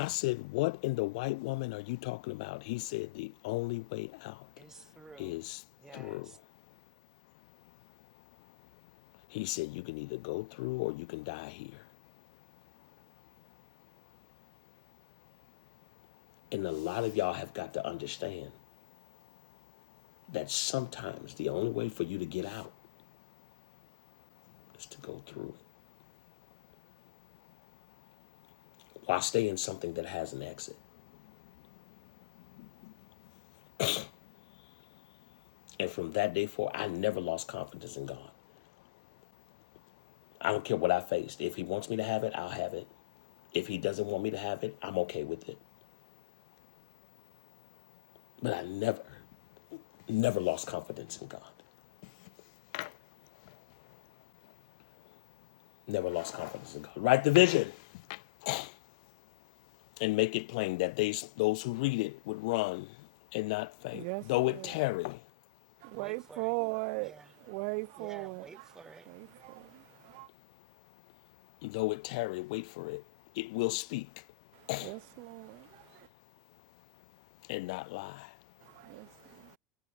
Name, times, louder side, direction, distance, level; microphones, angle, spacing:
voice 1, 0.0-4.3 5.2-5.6 5.9-6.3 9.3-11.5 16.5-18.5 20.3-22.6 25.1-25.5 29.1-30.5 33.8-34.1 35.8-38.2 40.4-42.8 43.5-45.4 48.4-49.0 50.1-51.1 52.7-52.9 55.9-57.7 58.5-58.7 60.0-62.9 63.3-65.2 71.6-73.0 73.4-74.0 74.7-74.9 77.5-78.2, left 23 dB, 85° left, 0.6 m, -32 dB
voice 2, 4.6-5.4 5.8-6.4 66.0-66.6 67.0-67.4 68.0-69.1, right 4 dB, 15° right, 5.1 m, -52 dB
voice 3, 63.9-64.7 66.0-67.1 67.4-68.5 69.1-70.3 74.5-76.1 78.6-79.6, right 40 dB or more, 70° right, 2.0 m, -38 dB
cardioid pair, 160°, 4 cm